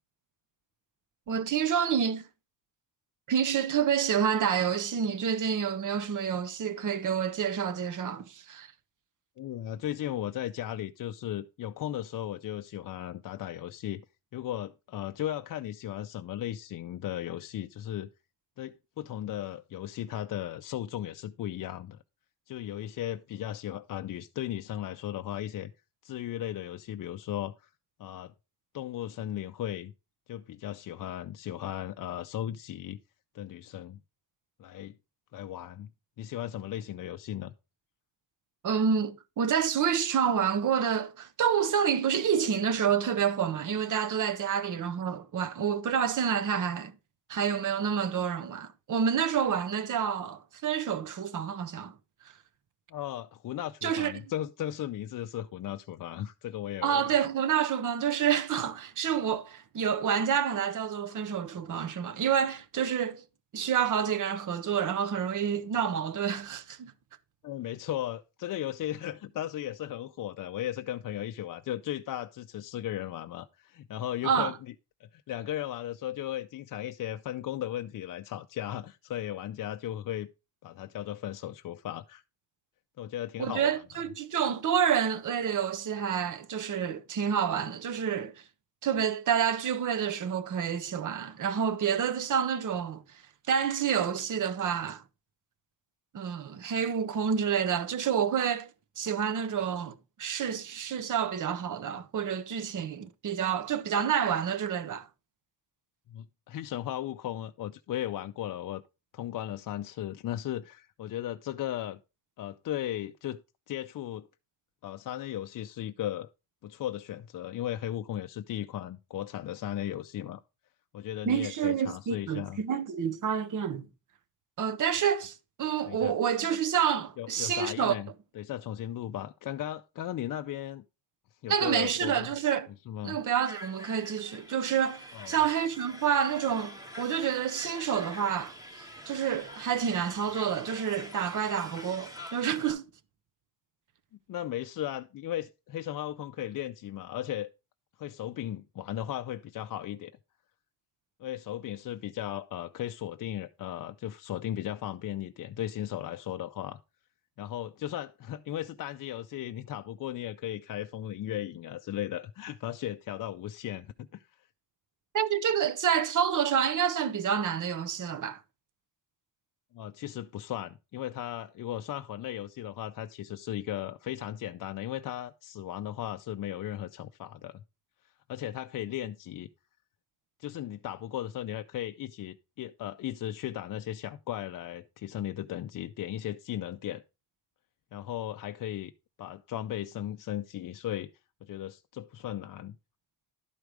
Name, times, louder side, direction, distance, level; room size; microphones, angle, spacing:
voice 1, 1.3-2.2 3.3-8.7 38.6-46.9 47.3-51.9 53.8-54.2 56.8-63.2 63.5-66.9 74.2-74.5 83.4-88.3 88.8-93.0 93.5-95.0 96.1-98.7 99.0-105.1 121.3-123.9 124.6-128.0 131.5-132.7 133.0-142.8 165.1-168.4, right 8 dB, 45° right, 0.8 m, -28 dB
voice 2, 9.4-14.0 14.3-18.1 18.6-22.0 22.5-25.7 26.0-27.7 28.0-28.3 28.7-29.9 30.3-33.0 33.3-34.0 34.6-35.0 35.3-35.9 36.2-37.5 52.9-57.1 67.4-74.5 75.0-80.3 80.6-82.2 83.0-83.8 106.1-108.8 109.1-112.0 112.4-113.4 113.7-114.3 114.8-116.3 116.6-120.4 120.9-122.6 125.9-126.1 127.2-128.1 128.4-130.8 131.4-132.3 132.9-133.2 135.1-135.4 144.3-147.5 148.0-150.1 151.2-156.8 157.4-164.3 169.7-177.6 178.3-179.5 180.4-187.0 187.9-188.9 189.2-191.1 191.4-192.8, left 12 dB, 50° left, 0.5 m, -36 dB
sound 1, 133.5-142.7, equal, 10° right, 1.5 m, -46 dB
11.5 x 4.7 x 4.9 m
cardioid pair, 145°, 42 cm